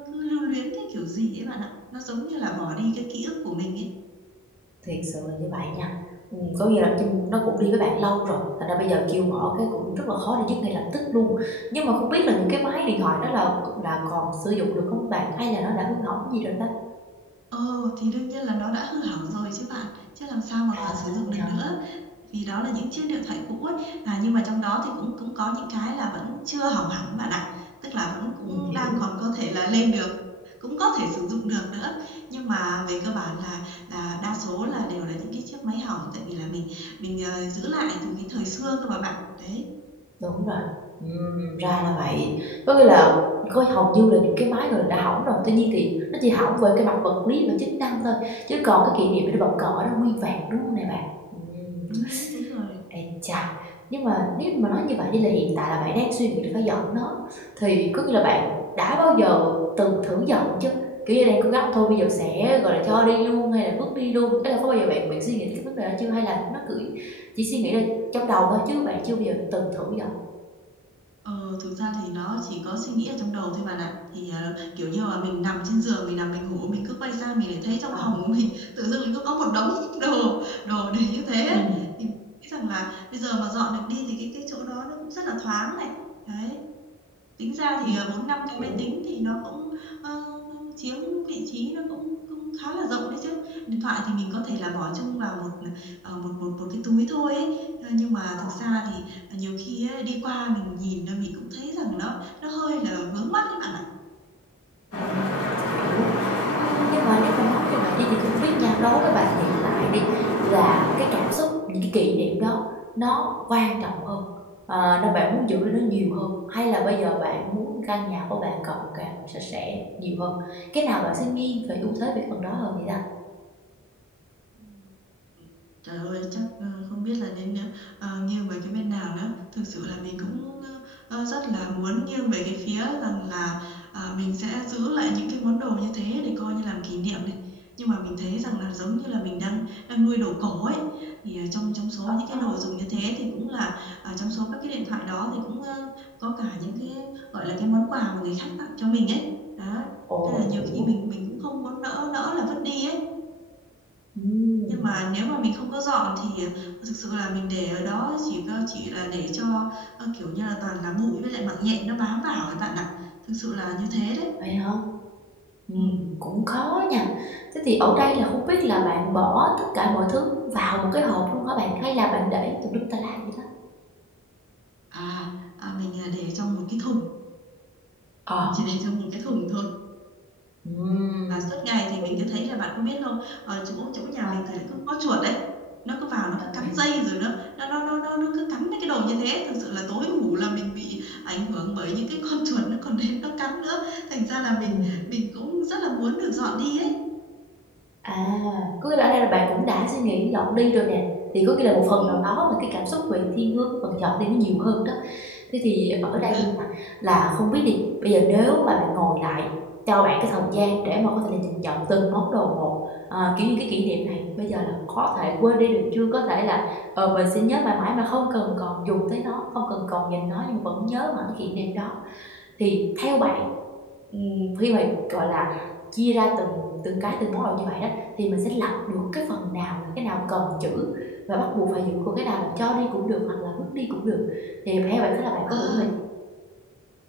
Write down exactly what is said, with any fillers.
cứ lưu luyến cái kiểu gì ấy bạn ạ. Nó giống như là bỏ đi cái ký ức của mình ấy. Thiệt sự là như vậy nha. Ừ, có nghĩa là nó cũng đi với bạn lâu rồi, thành ra bây giờ kêu mở cái cũng rất là khó để dứt ngay lập tức luôn. Nhưng mà không biết là những cái máy điện thoại đó là là còn sử dụng được không bạn, hay là nó đã hư hỏng gì rồi ta? Ờ, thì đương nhiên là nó đã hư hỏng rồi chứ bạn, chứ làm sao mà còn sử dụng được nữa. Vì đó là những chiếc điện thoại cũ ấy, à, nhưng mà trong đó thì cũng cũng có những cái là vẫn chưa hỏng hẳn bạn ạ. Tức là vẫn cũng đang còn có thể là lên được, cũng có thể sử dụng được nữa. Nhưng mà về cơ bản là là đa số là đều là những cái chiếc máy hỏng, tại vì là mình mình uh, giữ lại từ cái thời xưa cơ mà bạn. Đấy. Đúng rồi. Ừm, ra là vậy. Có nghĩa là có hầu như là những cái máy rồi đã hỏng rồi, tuy nhiên thì nó chỉ hỏng về cái mặt vật lý và chức năng thôi, chứ còn cái kỷ niệm nó vẫn còn ở đó nguyên vẹn, đúng không này bạn? Ừm. Đúng rồi. Ê chà, nhưng mà nếu mà nói như vậy thì là hiện tại là bạn đang suy nghĩ phải dọn nó, thì có nghĩa là bạn đã bao giờ từng thử dọn chưa? Kiểu như đang cố gắng thôi bây giờ sẽ gọi là cho đi luôn hay là vứt đi luôn, cái là có bao giờ bạn bạn suy nghĩ cái vấn đề đó chưa, hay là nó cứ chỉ suy nghĩ là trong đầu thôi chứ bạn chưa bao giờ từng thử dọn? Ờ, thực ra thì nó chỉ có suy nghĩ ở trong đầu thôi bạn ạ. Thì uh, kiểu như là mình nằm trên giường, mình nằm mình ngủ, mình cứ quay sang mình để thấy trong phòng của mình tự dưng mình cứ có một đống đồ đồ để như thế. Ừ. Thì mình nghĩ rằng là bây giờ mà dọn được đi thì cái cái chỗ đó nó cũng rất là thoáng này. Đấy. Tính ra thì bốn năm cái máy tính thì nó cũng uh, chiếm vị trí nó cũng cũng khá là rộng đấy chứ. Điện thoại thì mình có thể là bỏ chung vào một uh, một một một cái túi thôi ấy. Uh, nhưng mà thực ra thì uh, nhiều khi ấy, đi qua mình nhìn nó mình cũng thấy rằng nó nó hơi là vướng mắt các bạn ạ. Nhưng mà nếu mà nói về bạn đi thì không biết nha, đối với bạn hiện tại đi là cái cảm xúc, những cái kỷ niệm đó nó quan trọng hơn, à, nên bạn muốn giữ nó nhiều hơn, hay là bây giờ bạn muốn căn nhà của bạn gọn gàng sạch sẽ nhiều hơn? Cái nào bạn sẽ nghiêng về ưu thế về phần đó hơn vậy ta? Trời ơi, chắc uh, không biết là nên uh, nghiêng về cái bên nào nữa. Thực sự là mình cũng uh, rất là muốn nghiêng về cái phía rằng là uh, mình sẽ giữ lại những cái món đồ như thế để coi như làm kỷ niệm này. Nhưng mà mình thấy rằng là giống như là mình đang đang nuôi đồ cổ ấy. Thì uh, trong trong số những cái đồ dùng như thế thì cũng là uh, trong số các cái điện thoại đó thì cũng uh, có cả những cái gọi là cái món quà mà người khác tặng cho mình ấy. Đó. Thế là nhiều khi mình mình cũng không muốn nỡ nỡ là vứt đi ấy. Nhưng mà nếu mà mình không có dọn thì thực sự là mình để ở đó chỉ có chỉ là để cho uh, kiểu như là toàn là bụi với lại mạng nhện nó bám vào các bạn ạ. Thực sự là như thế đấy. Vậy không? Ừ, cũng khó nha. Thế thì ở đây là không biết là bạn bỏ tất cả mọi thứ vào một cái hộp luôn hả bạn, hay là bạn để tùm lum tà la vậy đó? À, à mình để trong một cái thùng. Ờ. Chỉ để trong một cái thùng thôi. Ừm. Và suốt ngày thì mình cứ thấy là bạn có biết không, ở chỗ chỗ nhà mình thì lại cứ có chuột đấy, nó cứ vào nó cứ cắn dây rồi nó nó nó nó, nó, nó cứ cắn mấy cái đồ như thế. Thực sự là tối ngủ là mình bị ảnh hưởng bởi những cái con chuột nó còn đến nó cắn nữa. Thành ra là mình mình cũng rất là muốn được dọn đi ấy. À, có nghĩa là ở đây là bạn cũng đã suy nghĩ dọn đi rồi nè, thì có nghĩa là một phần nào đó là cái cảm xúc về thiên hướng phần dọn đi nó nhiều hơn đó. Thế thì ở đây là không biết đi, bây giờ nếu mà bạn ngồi lại cho bạn cái thời gian để mà có thể là nhìn nhận từng món đồ một, à, kiểu như cái kỷ niệm này bây giờ là có thể quên đi được chưa, có thể là ờ, mình sẽ nhớ mãi mãi mà không cần còn dùng tới nó, không cần còn nhìn nó nhưng mà vẫn nhớ mà cái kỷ niệm đó. Thì theo bạn khi mà gọi là chia ra từng từng cái từng món đồ như vậy đó, thì mình sẽ lọc được cái phần nào, cái nào cần giữ và bắt buộc phải giữ, còn cái nào cho đi cũng được hoặc là vứt đi cũng được. Thì theo bạn thấy là bạn có đủ mình?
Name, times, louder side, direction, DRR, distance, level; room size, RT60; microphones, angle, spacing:
voice 1, 0.0-3.8 17.5-19.9 20.2-22.0 22.3-30.1 30.6-39.7 51.9-52.8 71.2-81.6 82.0-82.1 82.4-85.9 86.3-86.6 87.4-103.8 124.6-124.9 125.4-125.5 125.8-137.4 137.8-149.2 149.6-149.9 150.3-153.0 154.7-164.3 165.7-166.0 174.9-175.3 175.6-177.1 178.4-179.7 181.3-185.4 185.8-196.9 202.0-202.2 206.3-206.5 235.5-235.9, right 1 dB, 60° right, 1 dB, 0.7 m, -28 dB
voice 2, 4.8-5.9 6.3-16.7 20.7-21.6 28.4-29.0 40.2-40.6 41.0-43.1 43.4-51.0 51.3-52.3 52.9-58.5 58.8-60.8 61.1-67.9 68.1-70.2 77.9-78.1 81.5-81.8 87.8-88.0 88.6-88.9 98.4-98.6 104.9-112.6 113.0-114.2 114.7-123.0 142.3-142.5 150.1-150.9 154.1-154.9 164.4-164.8 165.7-173.5 178.3-178.5 180.6-181.5 182.0-182.2 184.2-184.4 186.6-186.7 194.6-194.9 198.0-201.0 201.3-209.5 209.9-212.7 213.1-223.4 224.1-236.0, equal, 10° right, -2 dB, 0.5 m, -23 dB
sound 1, 104.9-111.3, equal, 85° left, 1.0 m, -25 dB
5.4 x 2.5 x 2.5 m, 1.5 s
head